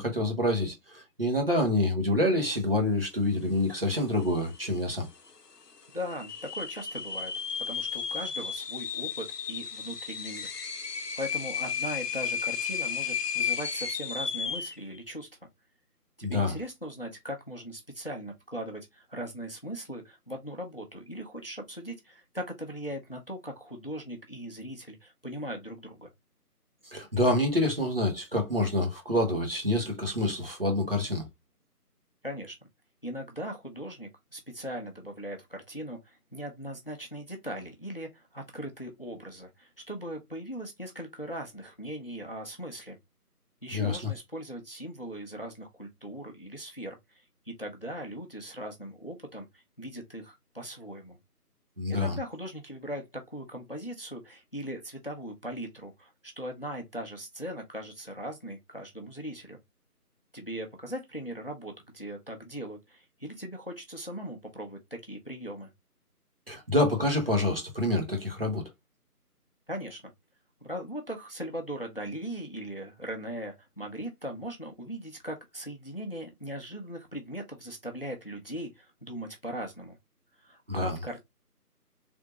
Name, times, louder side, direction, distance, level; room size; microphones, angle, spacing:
voice 1, 0.0-5.1 16.2-16.5 26.9-31.2 43.7-44.1 51.8-52.2 66.5-68.6 80.7-81.0, left 1 dB, 35° right, 1.0 m, -27 dB
sound 1, 3.9-4.0 4.2-4.8 5.3-5.4 6.1-14.8, left 6 dB, 80° left, 0.8 m, -33 dB
voice 2, 5.9-7.3 7.7-10.5 11.2-15.3 16.2-26.1 32.2-32.6 33.0-43.0 43.6-51.2 51.9-59.6 60.3-65.7 69.7-70.1 70.6-80.0 80.4-81.2, equal, 35° left, 0.7 m, -39 dB
3.5 x 2.6 x 2.9 m
figure-of-eight pair, 170°, 47 cm